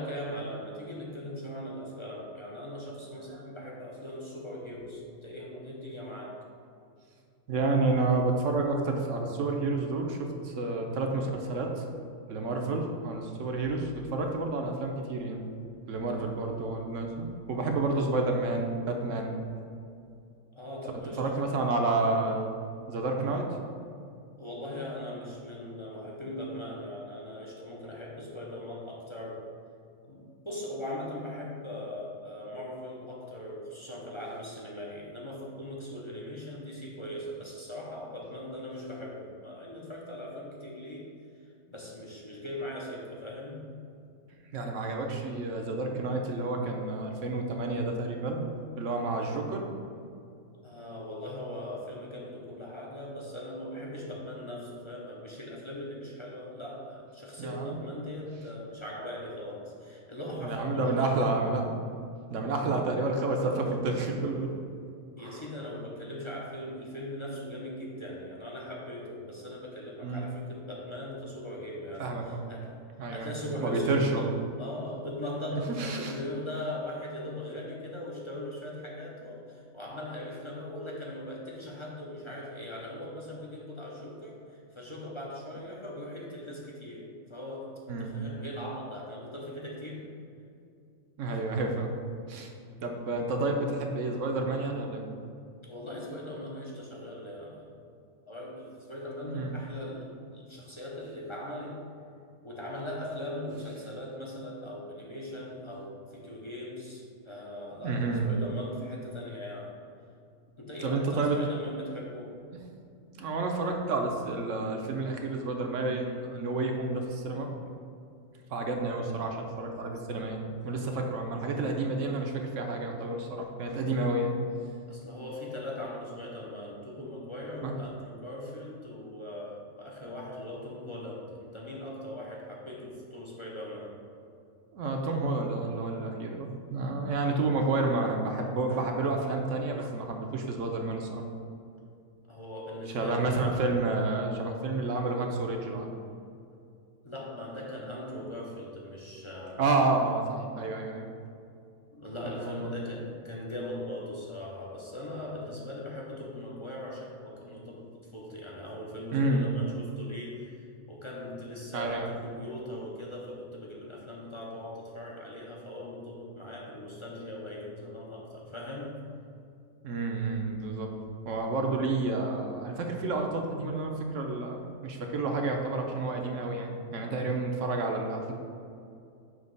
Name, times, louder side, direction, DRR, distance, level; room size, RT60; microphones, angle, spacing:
voice 1, 0.0-6.4 20.5-21.3 24.4-29.5 30.1-41.1 41.7-43.7 49.2-49.3 50.6-61.3 65.2-72.8 73.1-90.1 95.7-97.7 98.3-101.8 102.4-109.8 110.6-112.4 124.9-134.0 142.3-143.6 147.0-149.6 151.9-169.0, left 1 dB, 30° left, -3 dB, 0.6 m, -40 dB
voice 2, 7.5-11.8 12.3-15.4 15.9-19.3 21.2-22.5 22.9-23.5 44.5-48.4 48.8-49.7 57.4-57.8 60.4-61.7 62.3-64.5 65.2-65.4 70.0-70.3 72.0-72.4 73.0-73.3 73.6-74.3 75.5-76.2 87.9-88.1 91.2-91.9 92.3-92.5 92.8-95.0 99.3-99.5 107.8-108.3 110.8-111.4 113.1-117.5 118.5-124.3 127.6-127.7 134.7-141.2 142.9-145.9 149.6-151.1 152.2-152.8 159.1-159.5 161.7-162.1 169.8-170.9 171.2-178.3, right 3 dB, 70° right, 3 dB, 1.0 m, -30 dB
6.4 x 2.9 x 5.3 m, 2.4 s
omnidirectional pair, 1.4 m